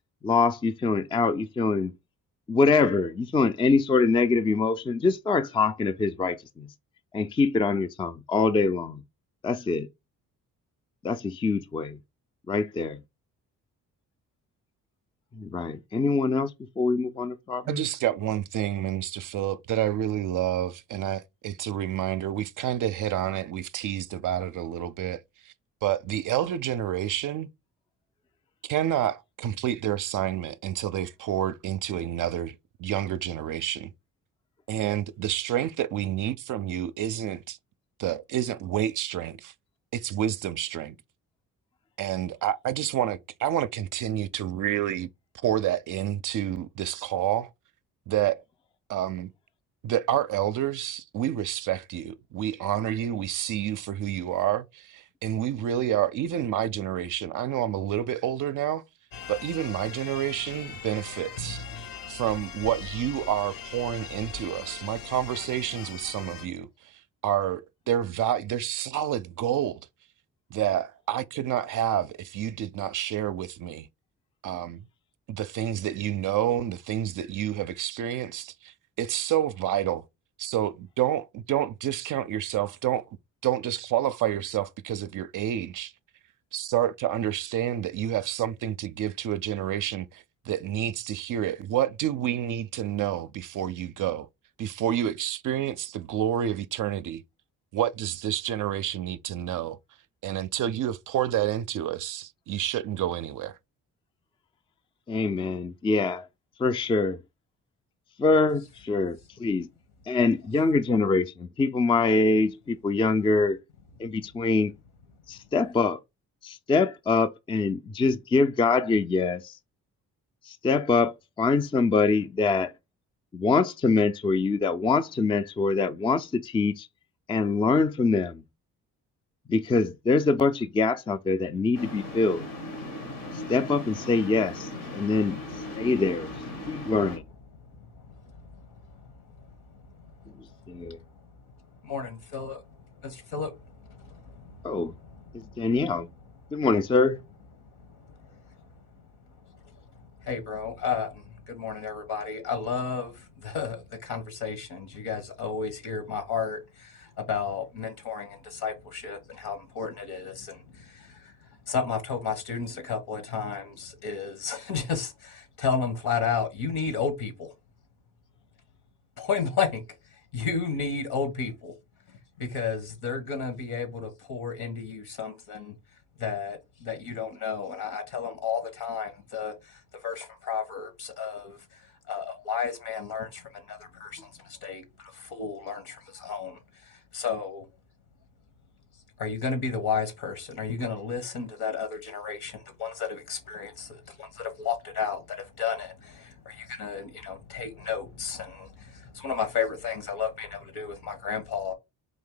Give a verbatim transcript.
lost, you feeling out, you feeling whatever, you feeling any sort of negative emotion, just start talking of his righteousness and keep it on your tongue all day long. That's it. That's a huge way right there. Right. Anyone else before we move on to I Proverbs? just got one thing, Minister Philip, that I really love, and I it's a reminder. We've kind of hit on it, we've teased about it a little bit, but the elder generation cannot complete their assignment until they've poured into another younger generation. And the strength that we need from you isn't the isn't weight strength, it's wisdom strength. And I, I just want to I want to continue to really pour that into this call that um that our elders, we respect you, we honor you, we see you for who you are, and we really are. Even my generation, I know I'm a little bit older now, but even my generation benefits from what you are pouring into us. My conversations with some of you are they're value, they're solid gold that I could not have if you did not share with me um, the things that you know, and the things that you have experienced. It's so vital. So don't don't discount yourself. Don't don't disqualify yourself because of your age. Start to understand that you have something to give to a generation that needs to hear it. What do we need to know before you go? Before you experience the glory of eternity, what does this generation need to know? And until you have poured that into us, you shouldn't go anywhere. Amen. Yeah, for sure. For sure. Please. And younger generation, people my age, people younger, in between, step up. Step up and just give God your yes. Step up, find somebody that wants to mentor you, that wants to mentor, that wants to teach, and learn from them because there's a bunch of gaps out there that need to be filled. Step up and say yes, and then stay there. Keep learning. Who's there? Morning, Philip. Mister Philip. Oh, it's Danielle. Good morning, sir. Hey, bro. Um, good morning, everybody. I love the the conversations. You guys always hear my heart about mentoring and discipleship and how important it is. And something I've told my students a couple of times is just telling them flat out, you need old people. Point blank, you need old people because they're going to be able to pour into you something that that you don't know. And I, I tell them all the time the the verse from Proverbs of uh, a wise man learns from another person's mistake, but a fool learns from his own. So are you going to be the wise person? Are you going to listen to that other generation, the ones that have experienced it, the ones that have walked it out, that have done it? Are you going to, you know, take notes? And it's one of my favorite things I love being able to do with my grandpa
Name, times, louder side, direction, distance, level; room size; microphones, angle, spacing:
voice 1, 0.2-1.9 2.5-6.7 7.1-9.0 9.4-9.9 11.0-12.0 12.5-13.0 15.3-17.8 105.1-106.3 106.6-107.2 108.2-109.7 110.1-113.6 114.0-114.7 115.3-116.0 116.4-119.5 120.5-122.7 123.3-126.9 127.3-128.4 129.5-132.4 133.5-135.4 135.8-136.3 136.7-137.2 140.7-141.0 144.6-144.9 145.6-146.1 146.5-147.2, left 4 dB, 15° left, 0.4 m, -24 dB
voice 2, 17.7-25.2 25.5-25.6 25.8-27.5 28.6-33.9 34.7-37.6 38.0-39.5 39.9-41.0 42.0-45.1 45.4-47.5 48.1-48.4 48.9-49.3 49.8-58.8 59.3-61.6 62.1-69.8 70.5-73.9 74.4-74.8 75.3-80.0 80.4-83.0 83.4-85.9 86.5-94.3 94.6-97.2 97.7-99.8 100.2-103.6, right 11 dB, 55° right, 0.4 m, -29 dB
sound 1, 59.1-66.5, left 7 dB, 60° left, 0.6 m, -40 dB
sound 2, 131.7-137.2, left 1 dB, 90° left, 1.7 m, -38 dB
voice 3, 137.6-141.3 141.7-145.7 146.4-146.6 147.7-149.1 149.4-167.5 169.2-171.7 172.1-175.7 176.2-187.7 189.2-201.7, left 6 dB, 75° left, 1.2 m, -33 dB
3.9 x 2.7 x 3.7 m
supercardioid pair, 55°, 39 cm